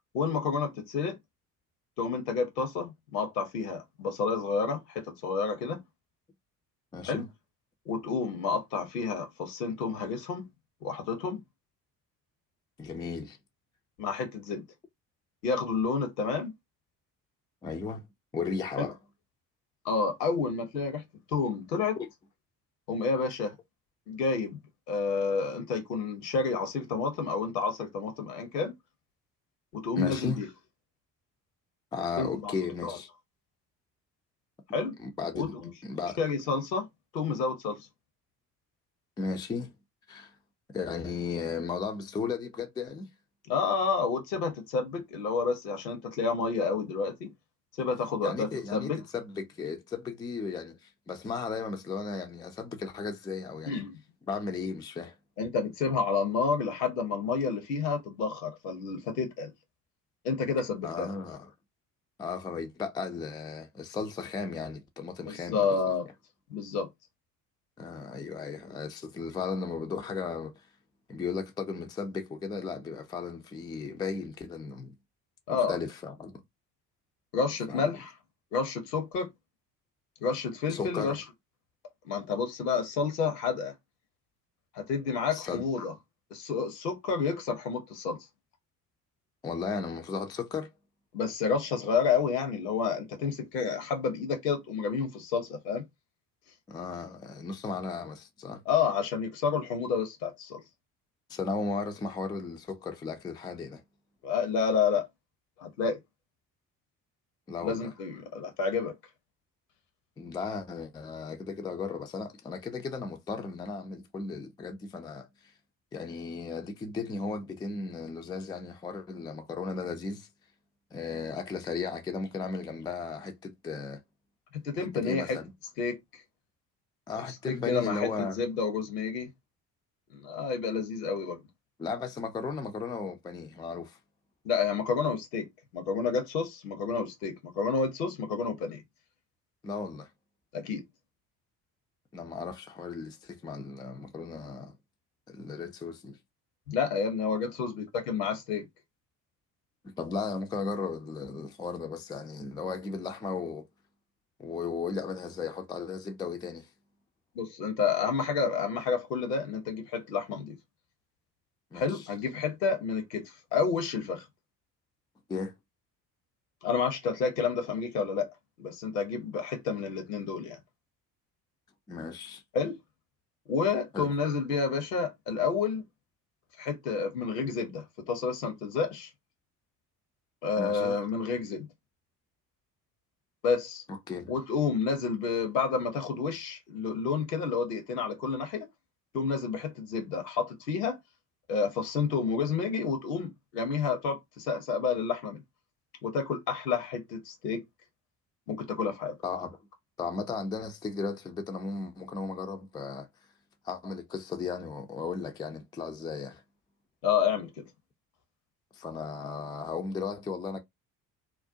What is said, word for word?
والمكرونه بتتسلق تقوم انت جايب طاسه مقطع فيها بصلايه صغيره حتت صغيره كده، ماشي. حلو. وتقوم مقطع فيها فصين توم هرسهم وحاططهم جميل. مع حته زبده ياخدوا اللون التمام. ايوه والريحه حلو. بقى اه اول ما تلاقي ريحه التوم طلعت قوم ايه يا باشا جايب آه انت يكون شاري عصير طماطم او انت عصير طماطم ايا كان، وتقوم نازل ماشي. بيه اه تنزل على اوكي البصلايه. ماشي. حلو. بعد وتقوم ش- بعد شاري صلصه تقوم مزود صلصه. ماشي. يعني الموضوع بالسهوله دي بجد يعني. اه اه آه، وتسيبها تتسبك اللي هو بس عشان انت تلاقيها ميه قوي دلوقتي، تسيبها تاخد يعني وقتها ايه يعني ايه تتسبك. تتسبك تتسبك دي يعني بسمعها دايما، بس لو انا يعني اسبك الحاجه ازاي او يعني بعمل ايه مش فاهم. انت بتسيبها على النار لحد ما الميه اللي فيها تتبخر فال- فتتقل، انت كده سبكتها. اه اه فبيتبقى ال- الصلصه خام، يعني الطماطم خام قصدك يعني. بالظبط بالظبط. آه ايوه ايوه، بس فعلا لما بدوق حاجه بيقول لك طاجن متسبك وكده، لا بيبقى فعلا في باين كده انه اه مختلف فعلا. رشه فعلا. ملح، رشه سكر، رشه فلفل، سكر. رشه. ما انت بص بقى الصلصه حادقه هتدي معاك الصل حموضه، الس- السكر يكسر حموضه الصلصه. والله انا المفروض احط سكر. بس رشه صغيره قوي يعني اللي هو انت تمسك كده حبه بايدك كده تقوم راميهم في الصلصه، فاهم؟ آه نص معلقه بس صح. اه عشان يكسروا الحموضه بس بتاعت الصلصه. بس انا اول مره اسمع حوار السكر في الاكل الحادق ده. آه لا لا لا هتلاقي، لا لازم والله. ت- هتعجبك. لا أنا كده كده اجرب، بس انا انا كده كده انا مضطر ان انا اعمل كل الحاجات دي، فانا يعني اديك اديتني هو وجبتين لزاز، يعني حوار المكرونه ده لذيذ. آه، اكله سريعه كده ممكن اعمل جنبها حته آه، حتتين حته ايه بانيه، حته مثلا. ستيك، اه حتتين ستيك كده بانيه مع اللي حته هو. زبده وروزماري، اه يبقى لذيذ قوي برضه. لا بس مكرونه مكرونه وبانيه معروف. لا هي مكرونه وستيك، مكرونه جات صوص، مكرونه وستيك، مكرونه وايت صوص، مكرونه وبانيه. لا والله. اكيد. لا ما اعرفش حوار الستيك مع المكرونه الريد صوص دي. لا يا ابني هو جات صوص بيتاكل معاه ستيك. طب لا انا ممكن اجرب ال- الحوار ده، بس يعني اللي هو اجيب اللحمه و... و- وقول لي اعملها ازاي، احط عليها زبده وايه تاني. بص انت اهم حاجه اهم حاجه في كل ده ان انت تجيب حته لحمه نظيفه. حلو. ماشي. هتجيب حته من الكتف او وش الفخذ. اوكي. انا ما اعرفش انت هتلاقي الكلام ده في امريكا ولا لا، بس انت هتجيب حته من الاثنين دول يعني. ماشي. حلو. حلو. وتقوم نازل بيها يا باشا الاول في حته من غير زبده في طاسه لسه ما بتلزقش، ماشي. آه من غير زبده بس. اوكي. وتقوم نازل ب... بعد ما تاخد وش ل- لون كده اللي هو دقيقتين على كل ناحيه، تقوم نازل بحته زبده حاطط فيها آه، فصين توم وروزماري، وتقوم راميها تقعد تسقسق بقى للحمه منه، وتاكل احلى حته ستيك ممكن تاكلها في حياتك. طب طب عامة عندنا ستيك دلوقتي في البيت، انا مم- ممكن اقوم اجرب آه، اعمل القصة دي يعني، و- واقول لك يعني بتطلع ازاي يعني. اه اعمل كده. فانا هقوم دلوقتي والله انا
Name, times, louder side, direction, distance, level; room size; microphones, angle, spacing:
voice 1, 0.1-1.2 2.0-5.8 7.0-7.3 7.9-10.5 10.8-11.4 14.0-14.6 15.4-16.5 18.8-18.9 19.8-22.0 22.9-23.6 24.1-24.6 24.9-28.7 29.7-30.5 32.2-32.5 32.8-33.0 34.7-35.0 35.3-35.7 36.2-36.9 37.1-37.9 43.5-47.3 47.8-49.0 53.7-54.0 55.4-59.5 60.2-61.1 65.3-66.1 66.5-66.9 75.5-75.8 77.3-78.1 78.5-79.3 80.2-81.2 82.0-83.7 84.7-85.9 86.3-88.2 91.1-95.9 98.7-100.6 104.2-105.1 105.6-106.0 107.6-109.0 124.5-125.4 125.8-126.2 127.5-129.3 130.1-131.4 134.4-135.5 135.7-138.8 140.5-140.8 146.7-148.7 157.3-160.6 161.7-164.3 166.6-168.3 168.6-170.6 172.5-172.8 173.5-175.8 176.6-179.1 180.4-181.7 183.4-183.8 184.3-188.7 189.1-191.0 191.5-195.4 196.0-197.6 198.5-199.2 207.0-207.7, left 5 dB, 80° left, 0.8 m, -30 dB
voice 2, 6.9-7.3 12.8-13.4 17.6-18.0 18.3-19.0 22.0-22.1 30.0-30.4 31.9-33.1 35.0-35.5 35.8-36.2 39.2-39.7 40.1-40.3 40.7-43.1 48.2-53.8 54.2-55.1 60.8-61.5 62.2-65.8 67.8-70.5 71.1-75.0 75.5-76.4 77.7-77.9 80.7-81.2 85.3-85.6 89.4-90.7 96.7-98.6 101.3-103.8 107.5-107.9 110.2-115.3 115.9-120.3 120.9-124.0 124.8-125.5 127.1-128.4 131.8-134.0 139.6-140.1 142.1-144.8 145.3-146.2 149.8-153.7 154.4-156.7 161.7-162.1 165.3-165.5 171.9-172.4 173.9-174.1 180.6-181.0 183.9-184.3 199.2-199.6 200.0-203.1 203.6-206.4 208.7-210.6, left 5 dB, 10° left, 0.3 m, -35 dB
2.4 x 2.1 x 2.6 m
figure-of-eight pair, 50°, 48 cm